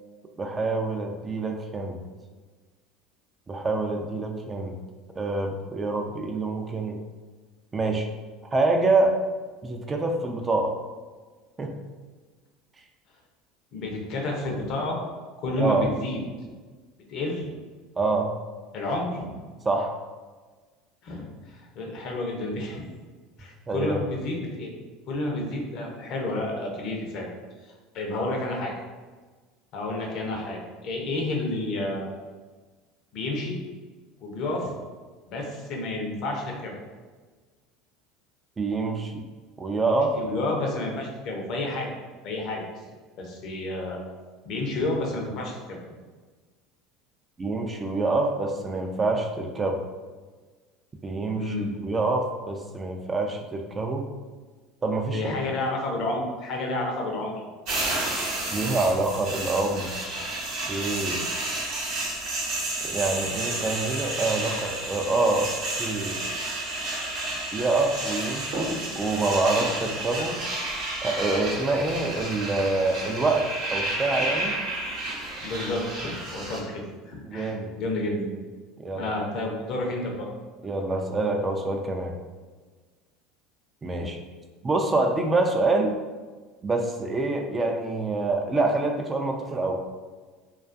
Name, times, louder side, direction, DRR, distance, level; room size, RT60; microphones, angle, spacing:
voice 1, 0.4-2.0 3.5-4.7 5.2-7.0 7.7-8.1 8.5-9.1 9.6-10.8 11.6-11.8 15.6-15.8 18.0-18.3 19.7-20.0 23.7-24.0 38.6-39.2 39.6-40.1 47.4-49.8 51.0-51.5 51.8-54.1 54.8-55.4 58.5-59.9 60.7-61.3 62.8-65.5 65.8-66.2 67.5-70.4 71.0-74.5 77.3-77.7 78.8-79.0 80.6-82.2 83.8-84.2 84.6-85.9 86.6-89.8, right 3 dB, 25° right, 3 dB, 0.3 m, -26 dB
voice 2, 13.7-15.0 15.4-16.2 17.1-17.4 18.7-19.3 21.0-22.8 23.4-24.8 25.1-27.3 27.9-28.7 29.7-32.1 33.1-33.6 34.2-34.7 35.3-36.8 39.9-41.9 42.2-42.6 43.2-44.0 44.4-45.8 51.4-51.7 55.1-57.4 75.4-78.3 78.9-80.3, left 2 dB, 55° left, 0 dB, 0.6 m, -30 dB
sound 1, 57.7-76.6, right 2 dB, 60° right, 0.8 m, -31 dB
2.3 x 2.3 x 2.5 m, 1.4 s
hypercardioid pair, 80°, 0 cm